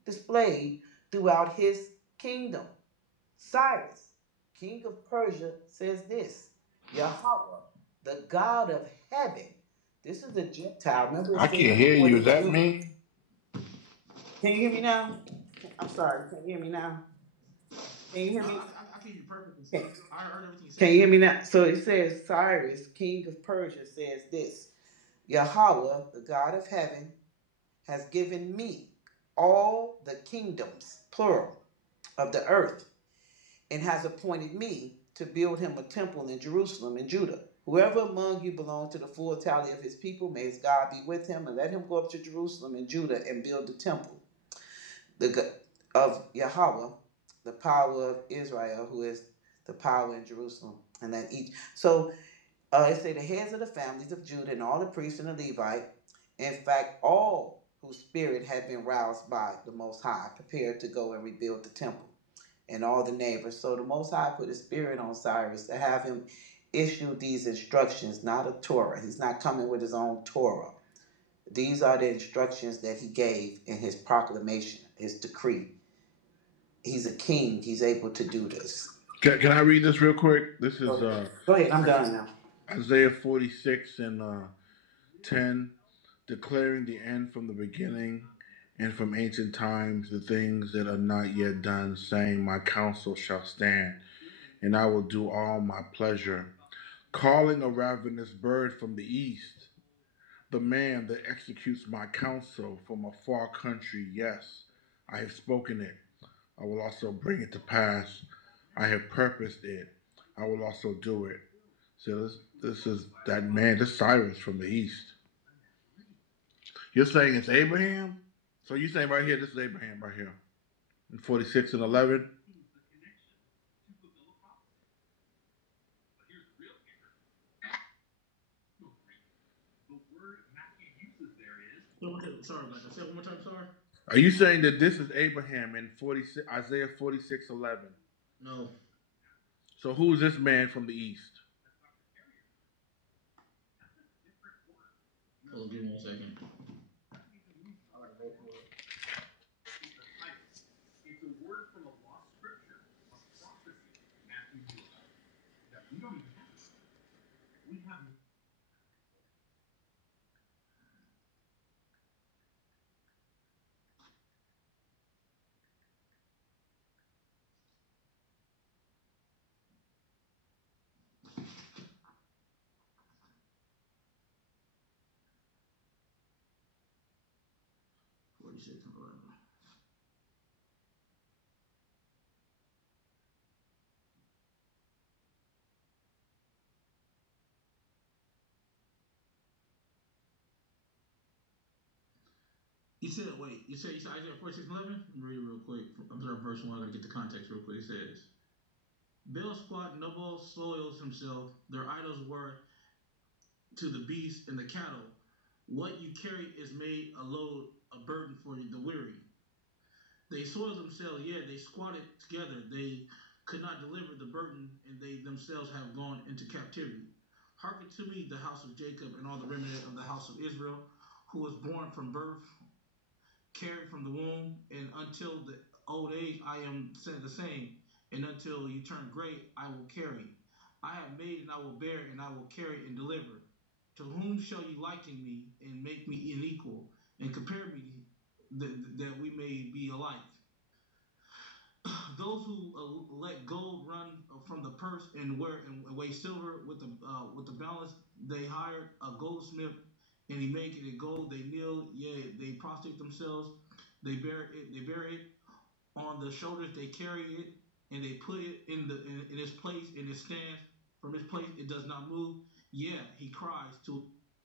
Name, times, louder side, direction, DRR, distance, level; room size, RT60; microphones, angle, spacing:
voice 1, 0.1-0.7 1.1-1.8 2.2-2.7 3.4-3.9 4.6-5.5 5.8-6.4 6.9-7.6 8.1-8.8 9.1-9.5 10.0-11.7 12.0-12.5 14.4-15.1 15.8-17.0 18.1-18.6 19.7-19.8 20.8-24.6 25.3-27.1 27.9-28.8 29.4-31.5 32.2-32.7 33.7-34.9 35.2-37.4 37.7-44.0 44.6-45.5 45.9-46.9 47.5-49.2 49.8-50.7 51.0-52.3 52.7-55.8 56.4-57.5 57.8-61.9 62.7-70.7 71.5-75.6 76.8-78.9 80.9-81.1 81.5-82.3, right 6 dB, 90° right, 7 dB, 2.0 m, -29 dB
voice 2, 6.8-7.2 13.5-14.8 15.1-16.0 16.4-16.8 17.4-21.1 131.9-133.7 138.4-138.8 145.5-146.8 147.9-148.6 164.0-164.1 171.2-171.9 178.4-179.8 193.0-198.3 199.3-202.9 203.8-205.1 205.7-209.2 209.9-217.1 217.3-222.6 223.2-225.6 225.9-233.4 234.0-236.8 237.2-238.0 238.5-240.2 241.2-249.8 250.3-255.6 256.0-257.5 257.9-260.6 261.0-264.0, right 1 dB, 10° right, 1 dB, 1.8 m, -42 dB
voice 3, 11.3-12.9 79.2-81.3 82.7-84.5 85.2-85.7 86.3-88.3 88.8-96.4 96.7-99.5 100.5-104.6 105.1-105.9 106.6-108.2 108.8-109.8 110.4-111.4 112.0-115.0 116.8-118.1 118.7-120.3 121.2-122.2 123.0-123.1 126.6-126.7 127.6-127.8 129.9-130.7 131.2-131.8 134.1-137.9 139.8-141.3 145.5-145.6 148.9-149.2 149.7-150.4 151.1-151.9 152.4-152.6 154.3-154.4 155.9-156.2 157.7-158.1, left 10 dB, 70° left, 11 dB, 1.1 m, -28 dB
11.5 x 8.5 x 3.5 m, 0.38 s
omnidirectional pair, 2.0 m